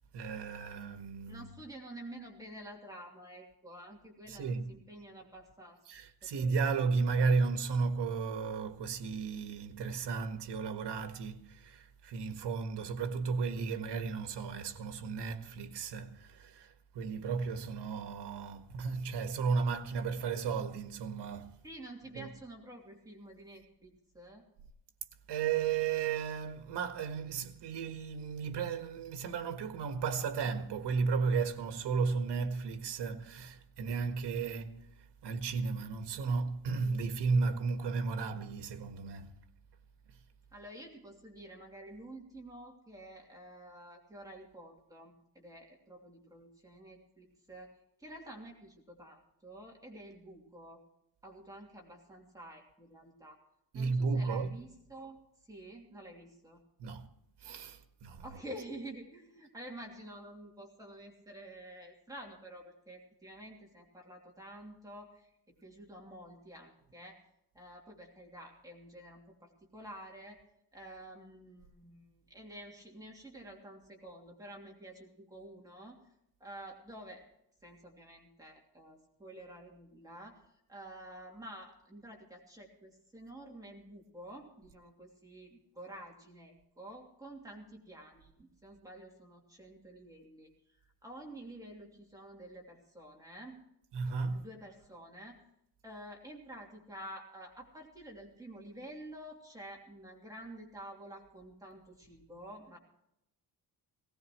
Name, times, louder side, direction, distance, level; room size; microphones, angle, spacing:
voice 1, 0.1-1.5 4.3-4.8 5.8-21.6 22.1-22.3 25.3-39.3 53.7-54.7 56.8-57.1 57.4-58.5 93.9-94.5, right 5 dB, 75° right, 1.6 m, -34 dB
voice 2, 1.3-5.8 6.2-6.6 7.0-7.1 21.6-24.5 40.5-47.7 48.0-50.8 51.2-53.4 53.7-56.6 58.2-65.3 65.6-67.2 67.5-70.4 70.7-76.0 76.4-77.2 77.6-93.6 94.3-95.4 95.8-102.8, right 1 dB, 10° right, 2.9 m, -50 dB
19.0 x 18.0 x 3.1 m
cardioid pair, 150°, 41 cm